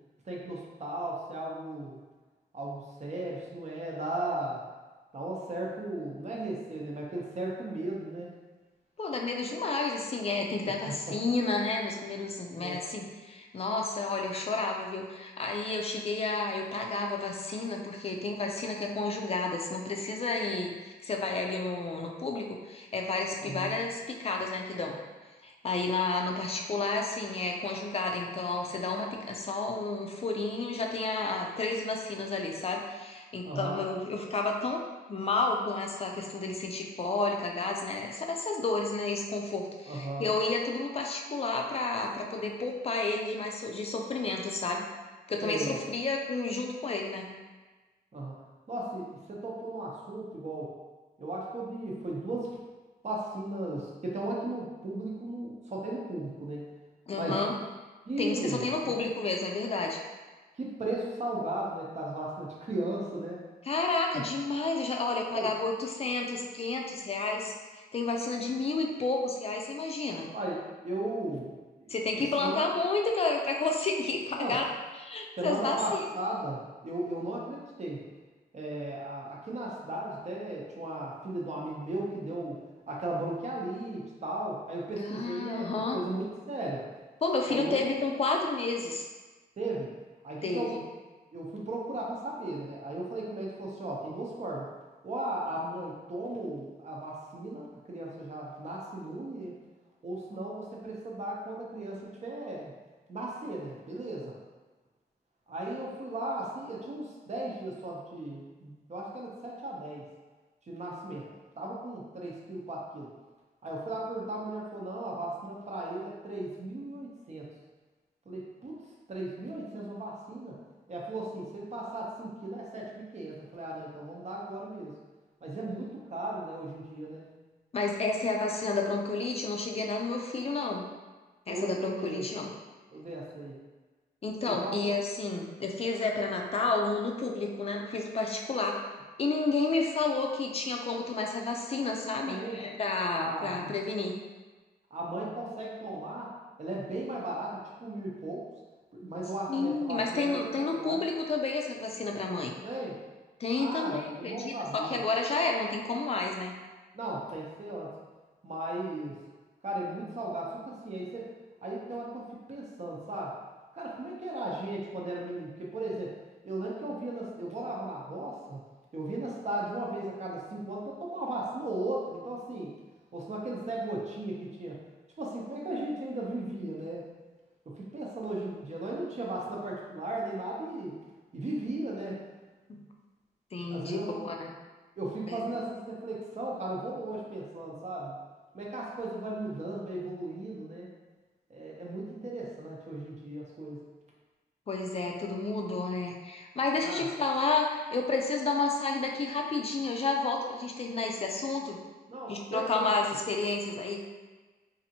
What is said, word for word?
se tem que ir pro hospital, se é algo, algo sério, se não é, dá, dá um certo, não é receio, né? Mas aquele certo medo, né? Pô, dá medo demais, assim, é, tem que dar vacina, né, nos primeiros, né, É, assim, nossa, olha, eu chorava, viu? Aí eu cheguei a, eu pagava a vacina, porque tem vacina que é conjugada, você não precisa ir, que você vai ali no, no público, é várias, pi- aham, várias picadas, né, que dão. Aí lá no particular, assim, é conjugada, então você dá uma, pica- só um furinho, já tem a, três vacinas ali, sabe? Então aham, eu, eu ficava tão mal com essa questão dele sentir cólica, gases, né? Essa- essas dores, né? Esse conforto. aham. Eu ia tudo no particular pra, pra poder poupar ele de mais so- de sofrimento, sabe? Porque eu também Sei. sofria com- junto com ele, né? Aham. Nossa, e você tocou num assunto igual. Eu acho que eu dei. Foi duas vacinas. Porque tem uma que no público, no, só tem no público, né? Mas Aham. Tem uns que só tem que, no público mesmo, é verdade. que preço salgado, né? Que tá as vacinas de criança, né? Caraca, demais. Eu já, olha, eu Oi, pagava oitocentos, quinhentos reais. Tem vacina de mil e poucos reais, você imagina? uai, eu. Você tem que plantar Semana. muito para para conseguir pagar Não, essas semana vacinas. passada eu, eu não acreditei. É, a- aqui na cidade até tinha uma filha de um amigo meu que deu aquela bronquialite e tal. Aí eu pesquisei e era mu- Aham. coisa muito séria. Pô, meu filho Aí teve eu com quatro meses. teve. Aí o que que Teve. eu, eu fui procurar pra saber, né? Aí eu falei com o médico, falou assim, ó, tem duas formas. Ou a, a mãe toma o- a vacina, a criança já nasce imune, né? Ou senão você precisa dar quando a criança tiver nascer, né? Beleza. Aí eu fui lá, assim, eu tinha uns dez dias só de. Eu acho que era de sete a dez de nascimento. Tava com três quilos, quatro quilos. Aí eu fui lá perguntar, a mulher falou: não, a vacina pra ele é três mil e oitocentos. Falei: putz, três mil e oitocentos uma vacina? Ela falou assim: se ele passar de cinco quilos é sete mil e quinhentos. Eu falei: ah, não, então vamos dar agora mesmo. Mas é muito caro, né, hoje em dia, né? Mas essa é a vacina da bronquiolite? Eu não cheguei a dar no meu filho, não. Essa da Eu, eu bronquiolite, dei. não. Eu dei essa daí. Você Então, e passa. assim, eu fiz é pré-natal no, no público, né? Não fiz no particular. E ninguém me falou que tinha como tomar essa vacina, sabe? É Tem. pra, pra A, prevenir. A mãe consegue tomar, ela é bem mais barata, tipo mil e poucos, mas eu acho que nessa Sim, mas vacina tem é no, bem tem no popular. público também essa vacina pra mãe. Tem? Tem Ah, também, eu não acredita? Só que sabia. agora já era, não tem como mais, né? Não, tem que ser antes. Mas, cara, é muito salgado. Só que assim, aí, você, aí tem hora que eu fico pensando, sabe? Cara, como é que era a gente quando era menino? Porque, por exemplo, eu lembro que eu via, nas, eu morava na roça, eu via na cidade uma vez a cada cinco anos pra tomar uma vacina ou outra. Então, assim, ou senão aquele Zé Gotinha que tinha. Tipo assim, como é que a gente ainda vivia, né? Eu fico pensando hoje em dia, nós não tinha vacina particular nem nada e, e vivia, né? Sim, Às vezes de eu boa, fico, né? eu fico fazendo Verdade. essa reflexão, cara, eu vou longe pensando, sabe? Como é que as coisas vai mudando, vai evoluindo, né? É, é muito interessante hoje em dia as coisas. Pois é, tudo mudou, né? Mas deixa eu te Cara, falar, eu preciso dar uma saída aqui rapidinho. Eu já volto pra gente terminar esse assunto. A não, gente trocar umas perfeito. experiências aí.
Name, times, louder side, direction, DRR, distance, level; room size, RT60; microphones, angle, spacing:
voice 1, 0.3-2.0 2.5-4.6 5.1-8.3 10.6-11.1 12.6-12.8 23.4-23.7 33.4-33.8 39.9-40.3 45.4-45.8 48.1-48.4 48.7-50.7 51.2-52.5 53.0-56.7 57.1-57.4 58.1-58.7 60.6-63.4 65.3-65.5 70.3-70.6 70.8-71.5 71.8-72.6 74.3-74.6 75.4-78.0 78.5-82.6 82.9-86.8 87.5-88.0 89.6-89.9 90.2-90.8 91.3-94.7 95.0-99.5 100.0-102.7 103.1-104.3 105.5-110.1 110.7-111.3 111.6-113.1 113.6-117.5 118.3-118.8 119.1-120.6 120.9-124.9 125.4-127.2 131.5-132.3 132.9-133.6 134.5-134.9 142.3-142.6 143.1-143.6 144.9-146.3 146.6-148.4 148.9-151.0 152.6-152.9 153.6-155.0 156.9-157.9 158.4-159.2 159.6-161.2 161.6-163.3 163.7-166.1 166.4-168.6 168.9-172.7 173.1-174.8 175.2-177.1 177.7-180.9 181.3-182.2 183.7-184.1 185.0-188.2 188.5-190.9 191.5-193.8 196.7-197.0 202.1-202.9, right 1 dB, 45° right, -3 dB, 0.7 m, -36 dB
voice 2, 9.0-25.0 25.4-34.8 35.1-44.9 45.3-47.3 57.1-57.5 58.2-60.0 63.7-70.3 71.9-74.6 75.0-76.1 85.0-86.0 87.2-89.1 90.4-90.8 127.7-130.8 131.5-132.5 134.2-138.8 139.2-144.1 149.5-152.5 153.4-156.6 182.7-182.8 183.5-184.6 185.3-185.4 194.7-201.8 202.3-204.0, left 3 dB, 40° left, 2 dB, 0.4 m, -31 dB
4.1 x 2.6 x 2.8 m, 1.3 s
wide cardioid pair, 155°, 17 cm